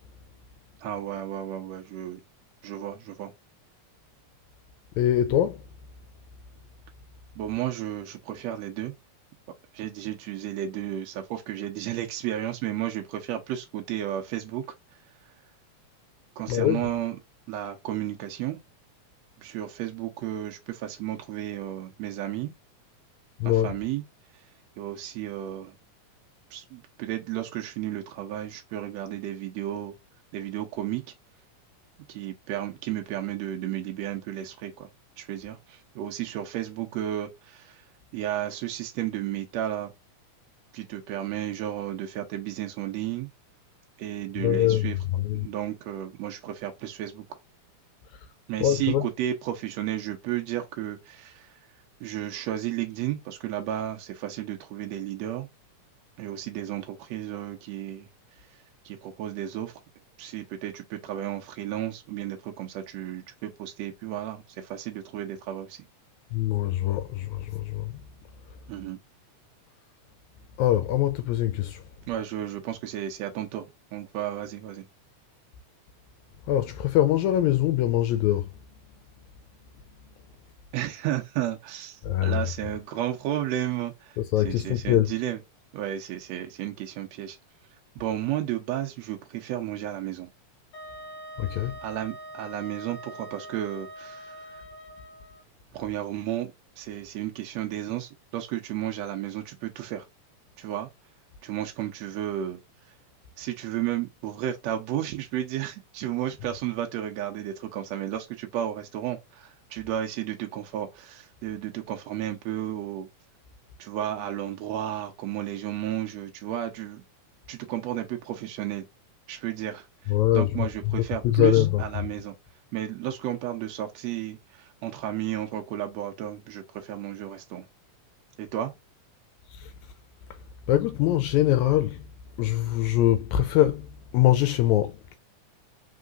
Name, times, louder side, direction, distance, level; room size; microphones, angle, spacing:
voice 1, 0.8-2.2 2.6-3.3 7.4-8.9 9.7-14.7 14.9-15.0 15.3-15.4 16.4-17.2 17.5-18.6 19.4-22.5 23.4-24.0 24.3-24.4 24.8-25.7 26.5-30.0 30.3-31.0 32.1-34.9 35.2-37.9 38.1-39.9 40.7-43.3 44.0-45.0 45.3-47.2 48.5-51.6 52.0-55.5 56.2-58.1 58.4-59.8 60.2-65.8 68.7-69.0 72.1-74.9 80.7-84.2 84.4-85.4 85.7-87.4 88.0-90.3 91.8-94.6 95.7-96.5 96.8-100.1 100.6-100.9 101.4-102.6 103.4-113.1 113.8-117.0 117.5-118.9 119.3-122.3 122.7-127.7 128.4-128.7, right 12 dB, 75° right, 1.6 m, -33 dB
voice 2, 5.0-5.6 16.5-16.8 23.4-23.7 44.4-45.5 48.6-49.0 66.3-68.0 70.6-71.8 76.5-78.5 82.0-82.4 84.2-85.1 91.4-91.8 120.1-121.8 129.5-129.7 130.7-132.0 132.4-135.1, left 13 dB, 80° left, 1.7 m, -23 dB
Wind instrument woodwind instrument, 90.7-95.4, right 1 dB, 55° left, 1.3 m, -43 dB
4.6 x 3.6 x 2.4 m
omnidirectional pair, 3.7 m